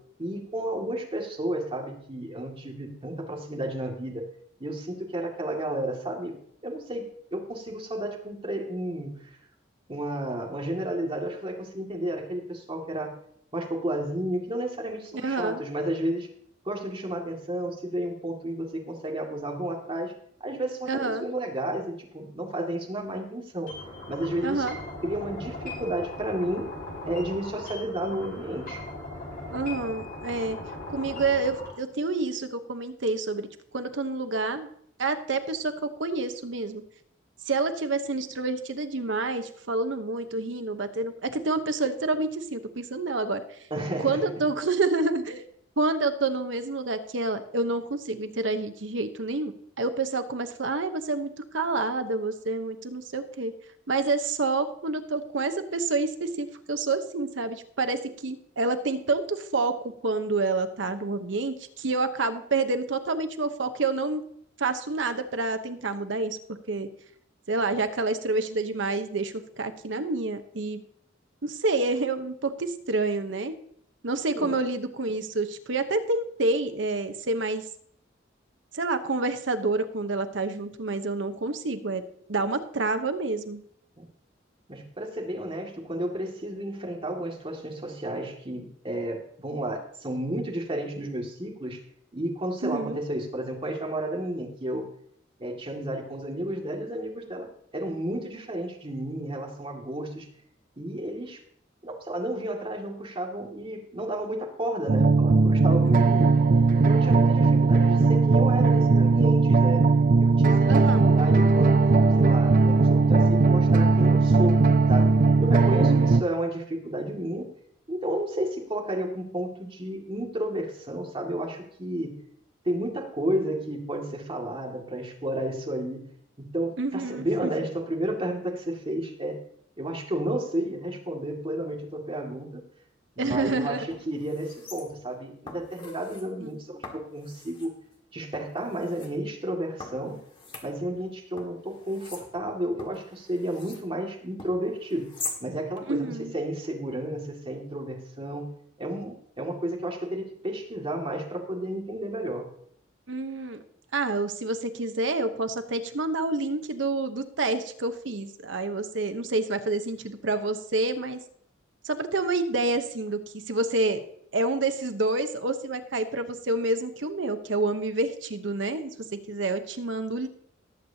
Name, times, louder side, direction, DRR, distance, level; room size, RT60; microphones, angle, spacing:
voice 1, 0.2-4.3 4.6-6.3 6.6-9.1 9.9-13.1 13.5-16.3 16.7-20.1 20.4-23.8 24.1-24.7 25.0-26.7 27.0-28.8 43.7-44.3 74.4-74.5 84.0-84.1 84.7-91.8 92.1-94.9 95.4-97.5 97.7-100.3 100.8-101.4 101.8-106.3 106.7-109.9 110.2-110.8 111.1-114.6 114.9-117.5 117.9-122.2 122.6-126.0 126.4-129.4 129.8-132.6 133.2-137.7 138.1-140.2 140.6-145.1 145.4-148.5 148.8-152.5, right 1 dB, 30° right, 0 dB, 2.1 m, -32 dB
voice 2, 15.1-15.6 20.9-21.3 24.4-24.8 29.5-30.6 30.9-33.5 33.7-34.7 35.0-36.8 37.5-43.4 44.0-45.4 45.8-53.5 53.9-59.7 60.0-64.2 64.6-66.4 66.7-66.9 67.5-70.8 71.4-73.5 74.0-77.6 78.7-82.0 82.3-83.6 92.6-93.0 105.7-106.1 110.7-111.1 115.7-116.2 126.8-127.5 133.2-133.8 136.4-136.5 145.9-146.3 153.1-153.6 153.9-161.2 161.8-164.0 164.3-170.3, right 3 dB, 75° right, 9 dB, 0.9 m, -28 dB
sound 1, 23.7-31.7, left 1 dB, 50° left, 5.6 m, -39 dB
sound 2, 104.9-116.2, right 3 dB, 45° right, 0.5 m, -19 dB
sound 3, 133.4-133.5 133.9-135.1 135.5-136.2 136.8-137.7 138.3-139.1 139.8-141.1 141.4-143.9 144.4-145.4 145.8-145.9, left 3 dB, 30° left, 1.8 m, -42 dB
18.5 x 8.0 x 2.8 m, 0.68 s
head